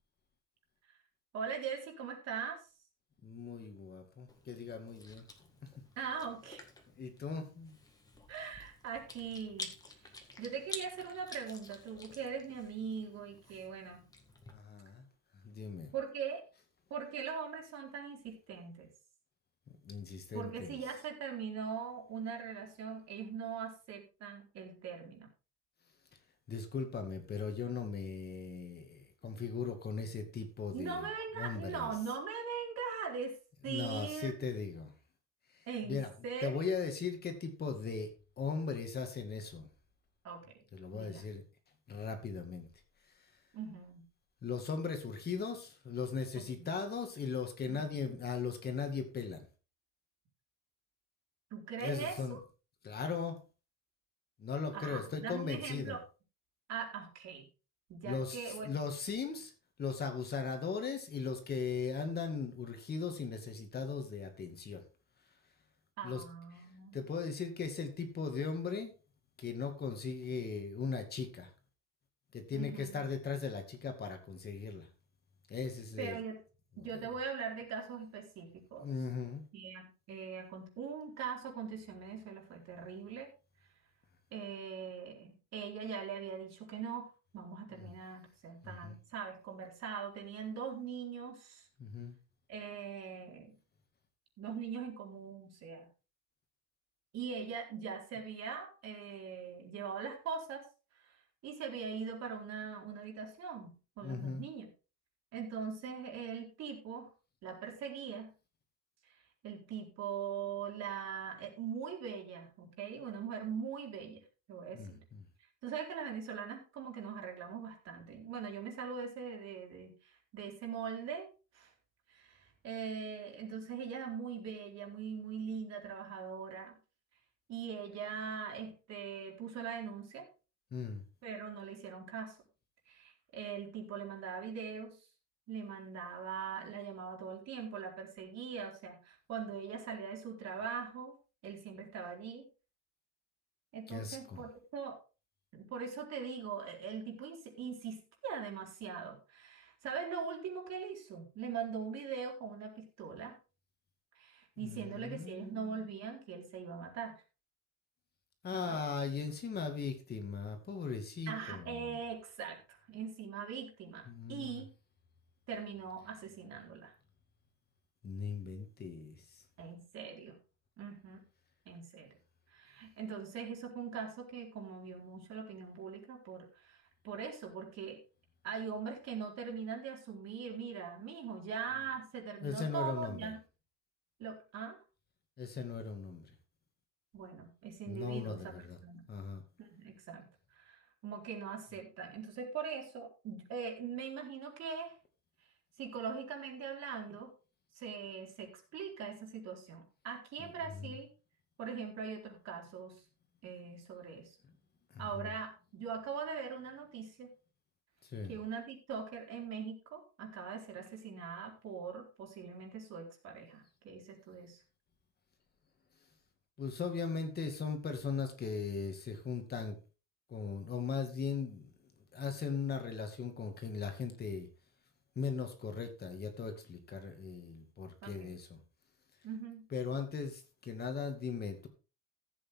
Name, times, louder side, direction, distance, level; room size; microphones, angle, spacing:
voice 1, 1.3-2.6 6.0-6.6 8.3-9.7 10.0-14.0 15.9-16.4 16.9-18.9 20.3-25.3 30.7-33.4 33.6-34.3 35.7-36.7 40.2-40.5 40.9-41.3 43.5-44.0 46.4-46.7 47.7-48.1 51.5-52.4 54.7-56.0 56.7-57.5 57.9-58.8 66.0-67.0 72.5-73.0 76.0-76.4 76.8-78.9 79.5-83.3 84.3-87.1 87.3-91.6 92.5-93.5 94.4-95.9 97.1-100.6 101.0-101.2 101.4-104.7 105.3-107.1 107.4-108.3 109.4-114.2 114.5-115.0 115.6-121.3 121.5-121.7 122.1-126.8 127.5-130.3 131.2-132.4 132.9-135.0 135.5-141.1 141.4-142.5 143.7-145.0 145.5-153.4 154.2-157.2 158.5-158.8 161.3-164.7 165.5-166.9 169.6-170.4 170.8-171.3 171.7-172.1 172.5-176.8 177.0-178.0 178.4-183.4 184.2-184.8 187.1-188.5 188.8-189.0 189.6-195.0 195.8-197.3 197.7-201.1 201.6-203.0 203.4-204.4 205.0-207.3 208.3-214.6 228.0-228.3 229.2-229.6, right 6 dB, 60° right, 4.2 m, -42 dB
voice 2, 3.2-5.7 7.0-7.8 14.5-15.1 15.3-15.9 19.8-20.8 26.5-31.1 31.4-31.9 33.7-34.9 35.5-36.1 36.4-39.7 40.7-41.4 41.9-42.7 43.1-43.3 44.4-49.5 51.8-52.4 52.8-53.4 54.4-56.0 58.0-59.5 59.8-64.8 66.0-66.2 66.5-66.7 66.9-68.9 69.4-71.5 72.3-74.9 75.5-76.2 76.8-77.1 78.8-79.5 87.7-87.9 88.6-89.0 91.8-92.2 104.0-104.4 114.7-115.2 130.7-131.0 143.9-144.4 154.6-155.9 158.4-162.0 164.1-164.6 168.0-169.4 182.4-183.3 185.4-186.3 187.9-188.8 189.1-189.4 200.4-201.0 204.9-205.3 208.0-208.4 216.6-219.8 220.3-221.7 222.1-224.5 225.2-228.6 229.7-231.7, left 5 dB, 30° left, 2.1 m, -39 dB
Chewing mastication, 4.3-14.5, left 2 dB, 10° left, 1.9 m, -50 dB
15.0 x 8.7 x 3.6 m
cardioid pair, 165°, 30 cm